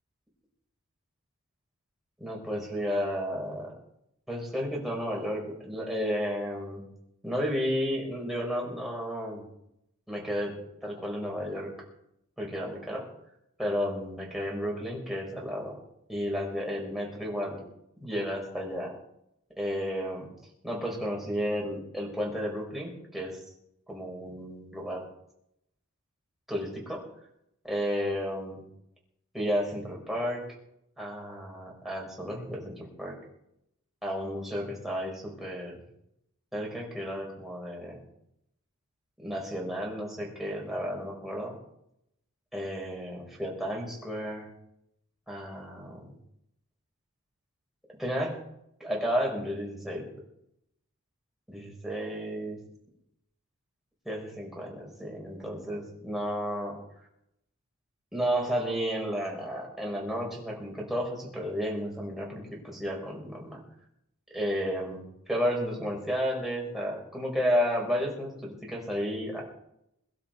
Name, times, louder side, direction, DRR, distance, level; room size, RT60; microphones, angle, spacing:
voice 1, 2.2-3.7 4.3-6.8 7.2-9.4 10.1-10.5 10.8-11.7 12.4-13.0 13.6-15.8 16.1-17.6 18.0-18.9 19.6-20.3 20.6-23.4 23.9-25.0 26.5-27.0 27.6-28.6 29.3-30.4 31.0-33.2 34.0-35.8 36.5-38.0 39.2-41.5 42.5-44.5 45.3-46.1 48.0-48.3 48.8-50.1 51.5-52.6 54.1-56.8 58.1-63.6 64.3-69.4, equal, ahead, -2 dB, 5.1 m, -32 dB
23.5 x 11.5 x 4.6 m, 0.77 s
head